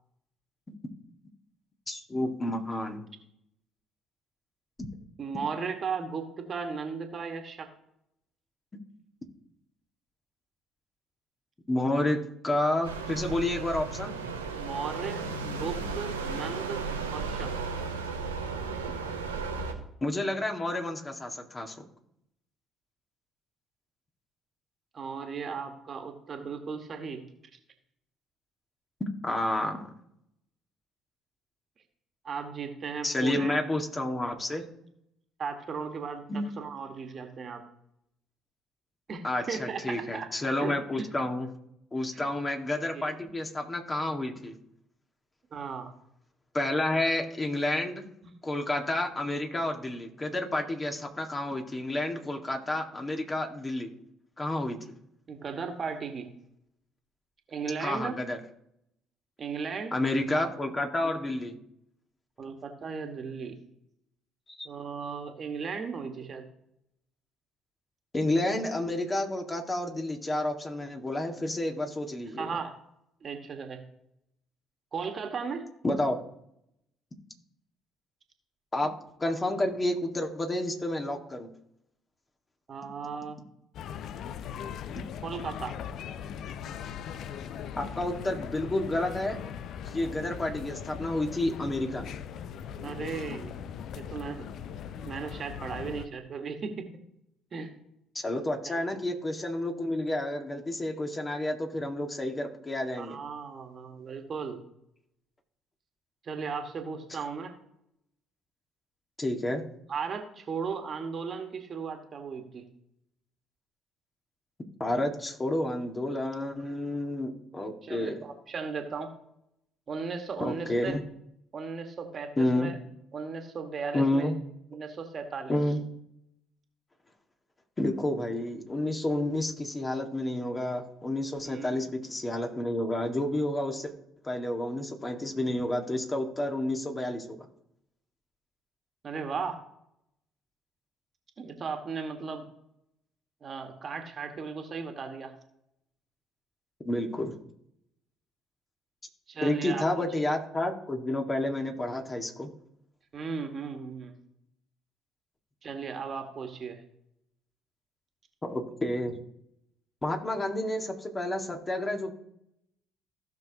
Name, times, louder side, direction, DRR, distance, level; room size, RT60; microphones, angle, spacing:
voice 1, 1.9-3.0 11.7-14.2 20.0-21.9 29.0-29.9 33.0-34.6 36.3-36.5 39.2-41.5 41.9-44.6 46.5-48.0 48.4-53.9 54.4-54.8 57.8-58.4 59.9-61.6 64.5-64.7 68.1-72.5 75.8-76.2 78.7-78.9 79.2-81.5 85.0-85.1 87.7-89.4 89.9-92.1 98.2-103.2 109.2-109.6 114.8-118.2 120.4-121.0 122.4-122.7 123.9-124.4 125.5-125.8 127.8-133.9 134.2-137.5 146.8-147.3 149.4-152.5 158.4-159.2 160.0-162.1, left 1 dB, 25° left, 3 dB, 1.8 m, -30 dB
voice 2, 5.2-7.7 14.5-16.8 17.1-17.5 24.9-27.2 32.2-33.6 35.4-37.6 39.1-40.3 40.6-41.1 42.1-42.2 42.9-43.1 45.5-45.9 55.3-56.3 57.5-58.2 59.4-60.0 60.3-60.5 62.4-63.6 64.6-66.4 72.4-72.7 73.2-73.8 74.9-75.7 82.7-83.4 85.2-85.7 92.8-93.5 93.9-94.5 95.0-96.9 97.5-97.7 98.6-98.8 103.0-104.6 106.2-107.5 109.9-112.7 117.8-119.1 119.9-120.9 121.5-122.8 123.1-124.3 124.7-125.6 131.4-131.8 139.0-139.6 141.4-142.4 143.4-145.3 149.3-150.0 153.1-154.1 155.6-156.8, right 5 dB, 45° right, 5 dB, 1.6 m, -36 dB
sound 1, 12.8-19.7, right 4 dB, 85° right, 1.0 m, -35 dB
sound 2, 83.7-96.1, left 8 dB, 55° left, 0.5 m, -39 dB
16.0 x 6.3 x 2.9 m, 0.76 s
figure-of-eight pair, 50°, 0 cm